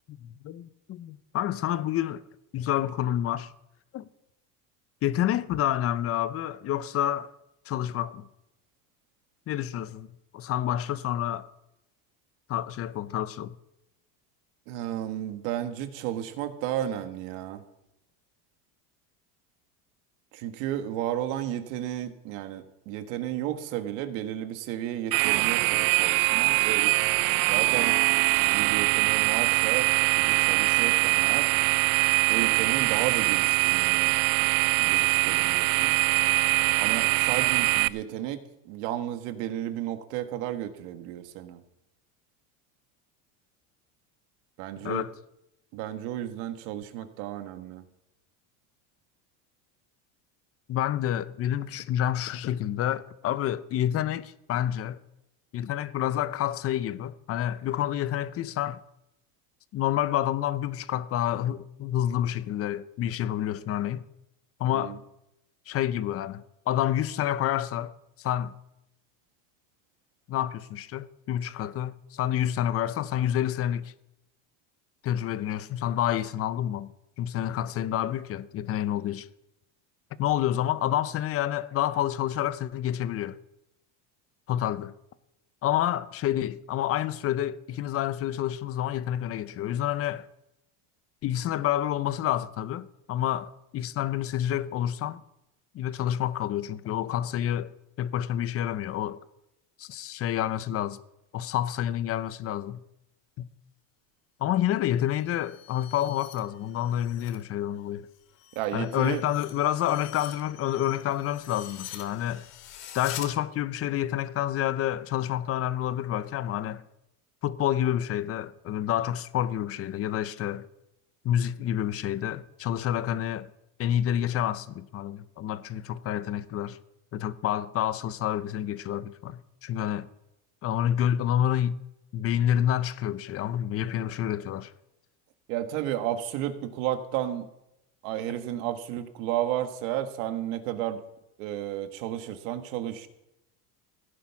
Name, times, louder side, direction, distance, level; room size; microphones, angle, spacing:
voice 1, 0.1-2.2 2.5-3.5 3.9-4.1 5.0-7.3 7.7-8.3 9.5-10.1 10.3-11.5 12.5-13.5 44.8-45.1 50.7-55.0 55.5-58.8 59.7-64.1 64.6-64.9 65.7-67.9 68.2-68.6 70.3-73.9 75.0-79.3 80.2-83.4 84.5-84.9 85.6-90.3 91.2-95.2 95.7-97.7 98.0-99.2 99.8-101.0 101.3-102.8 103.4-103.5 104.4-108.1 108.7-112.4 112.9-116.8 117.4-120.7 121.2-123.5 123.8-126.8 127.1-130.1 130.6-131.8 132.1-134.7, left 11 dB, 35° left, 0.6 m, -28 dB
voice 2, 14.7-17.6 20.3-26.9 27.4-29.9 30.2-31.5 32.3-34.1 34.8-35.9 36.8-41.6 44.6-45.0 45.7-47.8 64.7-65.0 108.5-109.2 135.5-137.4 138.0-141.0 141.4-143.1, right 12 dB, 70° right, 1.6 m, -33 dB
sound 1, 25.1-37.9, right 22 dB, 90° right, 0.6 m, -23 dB
sound 2, 105.0-107.4 107.8-113.3, left 12 dB, 80° left, 2.5 m, -45 dB
16.0 x 10.0 x 5.9 m
cardioid pair, 135°, 41 cm